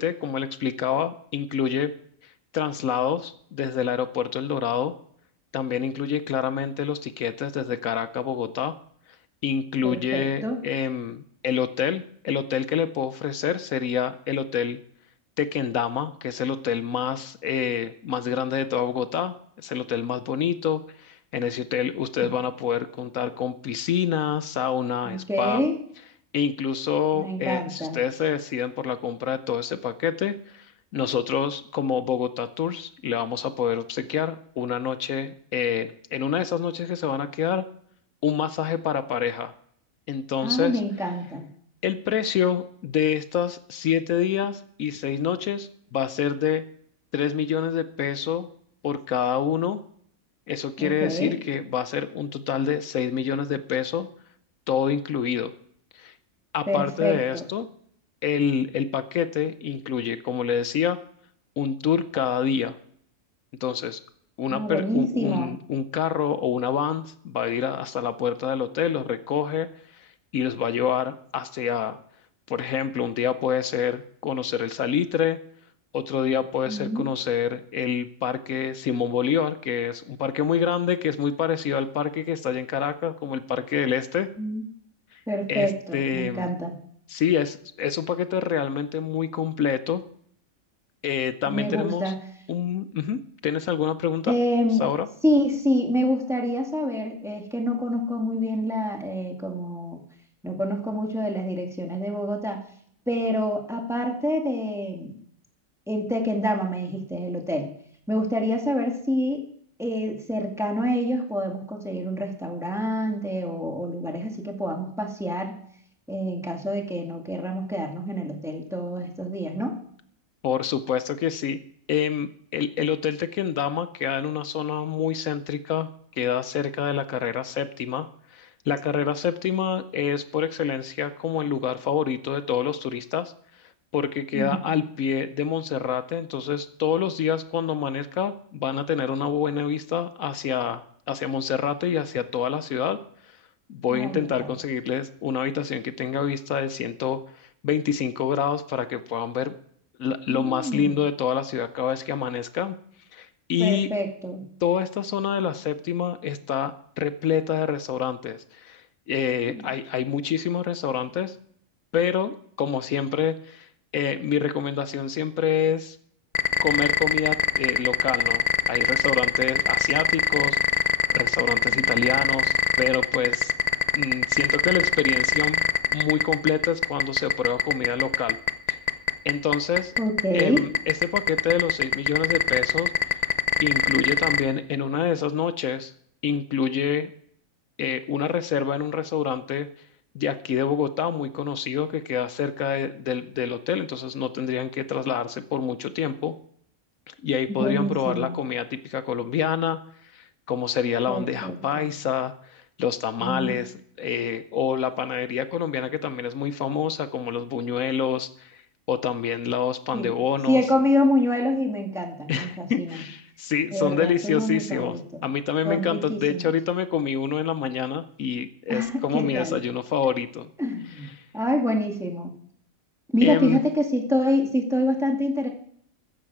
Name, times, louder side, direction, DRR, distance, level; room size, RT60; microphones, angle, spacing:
voice 1, 0.0-1.9 2.5-4.9 5.5-8.7 9.4-14.8 15.4-25.6 26.3-30.7 30.9-37.6 38.2-39.5 40.1-40.8 41.8-46.6 47.1-48.5 48.8-49.8 50.5-54.1 54.7-55.5 55.9-56.1 56.5-57.7 58.2-61.0 61.6-62.8 63.6-64.0 64.4-69.7 70.0-70.1 70.3-72.0 72.5-75.4 75.9-84.3 85.5-86.5 87.1-90.0 91.0-92.1 92.5-94.3 94.8-95.1 120.4-121.6 121.9-125.9 126.2-128.1 128.3-133.3 133.9-143.0 143.7-149.5 150.0-152.7 153.1-153.9 154.6-161.4 161.9-166.0 166.6-170.8 171.1-173.5 173.9-175.6 175.9-178.4 178.7-178.8 179.2-179.9 180.3-183.2 183.6-185.9 186.2-187.1 187.8-189.7 190.1-196.4 197.1-199.8 200.1-208.6 208.9-210.6 212.3-215.0 215.2-220.5 223.2-223.6, left 8 dB, 80° left, 12 dB, 1.1 m, -27 dB
voice 2, 9.8-10.6 22.2-22.3 25.0-25.8 27.1-28.0 40.4-41.5 50.8-51.4 56.7-57.4 64.5-65.5 76.7-77.1 84.4-84.6 85.3-86.8 91.5-92.2 94.3-94.8 95.2-100.0 100.4-102.6 103.1-105.1 105.9-107.7 108.1-109.5 109.8-115.5 116.1-119.8 134.3-134.7 143.9-144.5 150.3-151.0 153.6-154.5 159.5-159.7 180.0-180.7 197.5-198.4 201.1-201.9 203.2-203.5 209.9-210.1 210.5-213.0 213.7-215.2 215.6-216.5 218.7-219.6 220.6-222.3 223.1-225.5, left 1 dB, ahead, 2 dB, 2.1 m, -26 dB
sound 1, 166.3-184.4, left 8 dB, 40° left, 0.6 m, -20 dB
14.5 x 10.0 x 4.8 m, 0.63 s
omnidirectional pair, 1.4 m